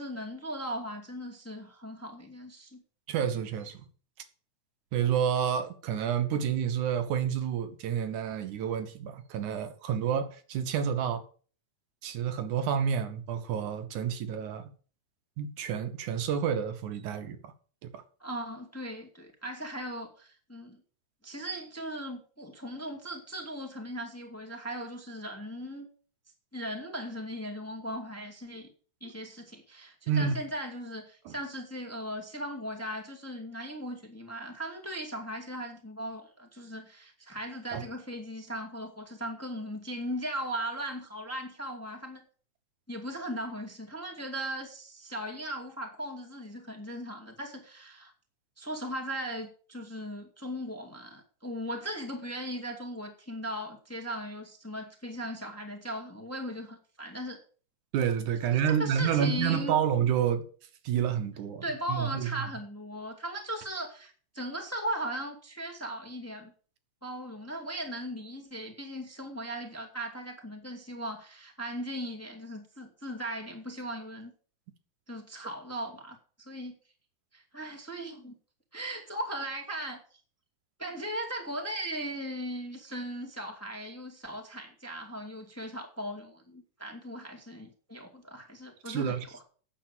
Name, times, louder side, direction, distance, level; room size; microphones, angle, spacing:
voice 1, 0.0-2.8 18.2-20.8 21.2-25.9 26.5-28.7 29.0-42.2 42.9-48.1 48.6-57.4 58.4-59.8 61.6-66.5 67.0-74.3 75.1-76.7 77.3-78.3 78.7-80.0 80.8-89.4, equal, 5° left, 1.8 m, -38 dB
voice 2, 3.1-3.9 4.9-11.2 12.0-14.7 15.4-17.5 17.8-18.0 30.1-30.4 31.3-31.4 37.7-37.8 57.9-60.4 60.8-61.6 61.9-62.3 88.9-89.4, right 8 dB, 80° right, 2.6 m, -29 dB
9.1 x 8.0 x 7.6 m
omnidirectional pair, 3.4 m